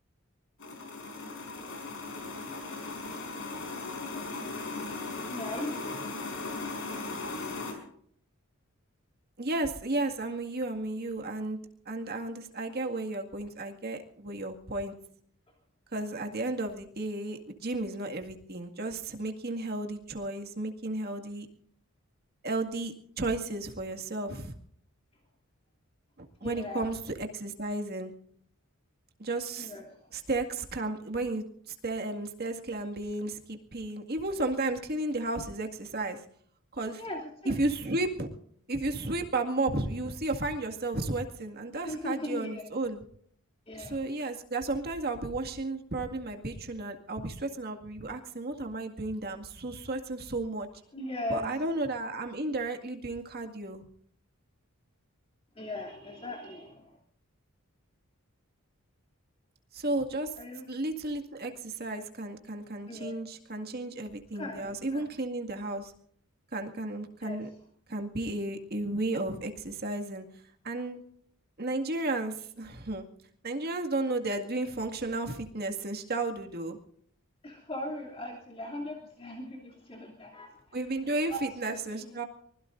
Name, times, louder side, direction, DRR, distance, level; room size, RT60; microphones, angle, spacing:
sound 1, 0.6-7.7, left 3 dB, 60° left, 5.4 m, -37 dB
voice 1, 5.3-6.2 26.4-26.9 29.6-30.1 37.0-37.6 41.7-42.6 43.7-44.0 50.9-51.5 55.6-56.9 60.4-60.6 62.9-63.1 64.3-65.1 67.2-67.4 77.4-81.4 81.7-82.2, left 1 dB, 25° left, -2 dB, 2.9 m, -39 dB
voice 2, 9.4-11.6 11.9-14.9 15.9-21.5 22.4-24.5 26.2-28.1 29.2-29.7 30.1-36.2 36.7-37.0 37.5-38.3 38.7-43.0 43.8-50.7 51.3-53.8 59.7-60.3 60.7-65.9 66.5-67.5 67.9-70.3 70.6-71.0 71.6-73.1 73.4-76.8 80.7-82.2, right 2 dB, 45° right, 4 dB, 2.1 m, -33 dB
24.5 x 20.5 x 2.6 m, 0.63 s
head